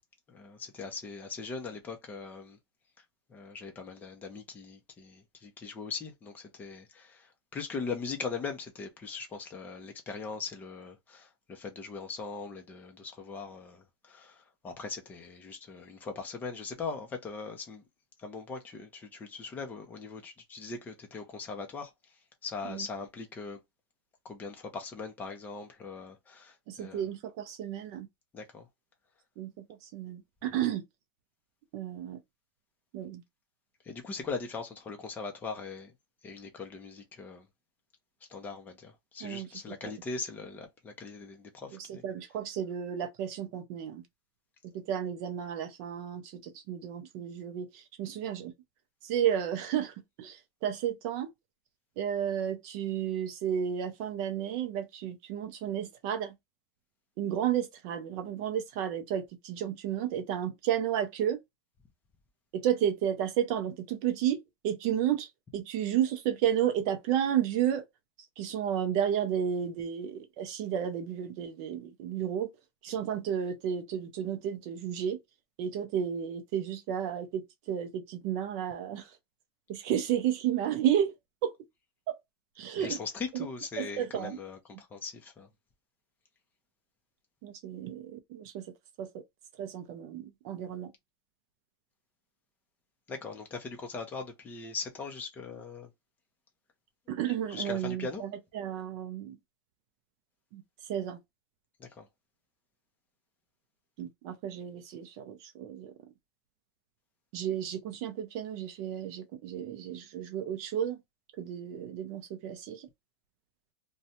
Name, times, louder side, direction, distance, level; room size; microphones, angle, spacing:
voice 1, 0.3-2.6 3.3-17.8 18.2-21.9 22.4-23.6 24.2-27.1 28.3-28.7 33.8-35.9 36.2-37.5 38.3-42.0 82.8-85.5 93.1-95.9 97.5-98.2 101.8-102.1, left 4 dB, 15° left, 0.6 m, -40 dB
voice 2, 26.7-28.1 29.4-30.8 31.7-32.2 32.9-33.2 39.2-39.8 41.7-44.0 44.6-48.5 49.0-51.3 52.0-56.3 57.2-61.4 62.5-67.9 68.4-72.5 72.8-75.2 75.6-79.2 79.7-81.1 81.4-81.5 82.1-82.2 82.6-83.0 83.3-83.5 83.8-84.4 87.4-88.7 89.0-89.2 89.6-90.9 97.1-99.4 100.5-101.2 104.0-105.9 107.3-111.0 111.3-112.9, right 9 dB, 40° right, 0.5 m, -32 dB
2.6 x 2.2 x 2.8 m
supercardioid pair, 160°, 13 cm